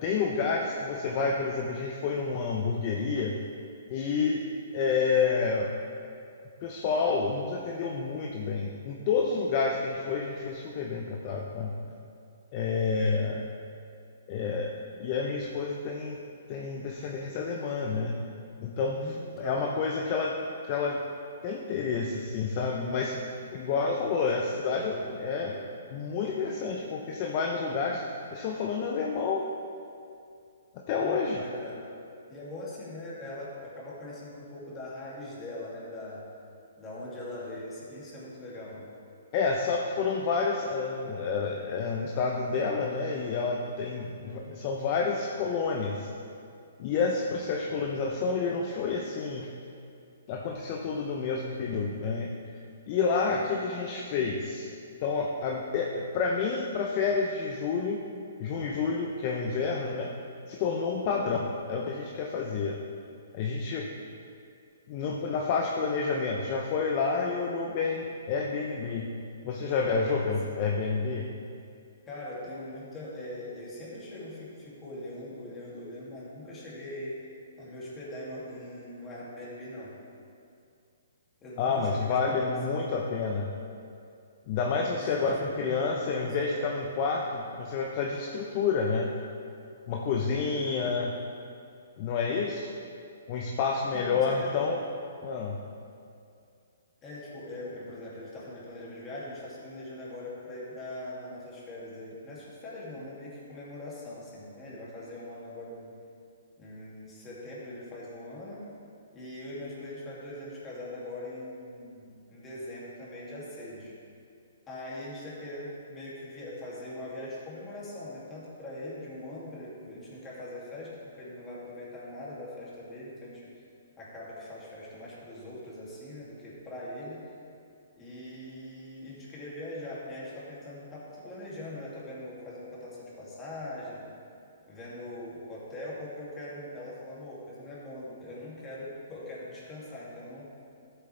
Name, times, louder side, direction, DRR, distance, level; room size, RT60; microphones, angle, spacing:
voice 1, 0.0-3.4 3.9-4.4 4.7-5.7 6.6-11.7 12.5-13.5 14.3-16.2 16.5-18.2 18.6-19.0 19.4-20.3 20.7-21.0 21.4-23.2 23.5-25.6 25.9-28.0 28.3-29.4 30.9-31.4 39.3-46.1 46.8-49.5 50.3-52.3 52.9-54.7 55.0-58.0 58.4-60.1 60.5-62.8 63.3-63.9 64.9-69.1 69.4-71.3 81.6-83.5 84.5-89.1 89.9-91.1 92.0-92.7 93.3-94.8 95.2-95.6, left 5 dB, 35° left, -1 dB, 0.8 m, -29 dB
voice 2, 18.9-19.8 23.7-23.8 30.9-31.9 32.3-36.3 36.8-38.9 44.2-44.6 53.3-53.6 61.1-61.4 69.9-70.3 72.1-77.2 77.6-79.9 81.4-83.0 85.0-86.8 90.2-91.0 93.9-94.7 97.0-105.9 106.6-108.7 109.1-113.9 114.7-123.5 124.0-127.3 128.0-134.0 134.7-140.4, left 1 dB, 15° left, -7 dB, 2.5 m, -41 dB
13.0 x 7.9 x 3.4 m, 2.4 s
hypercardioid pair, 150°, 0 cm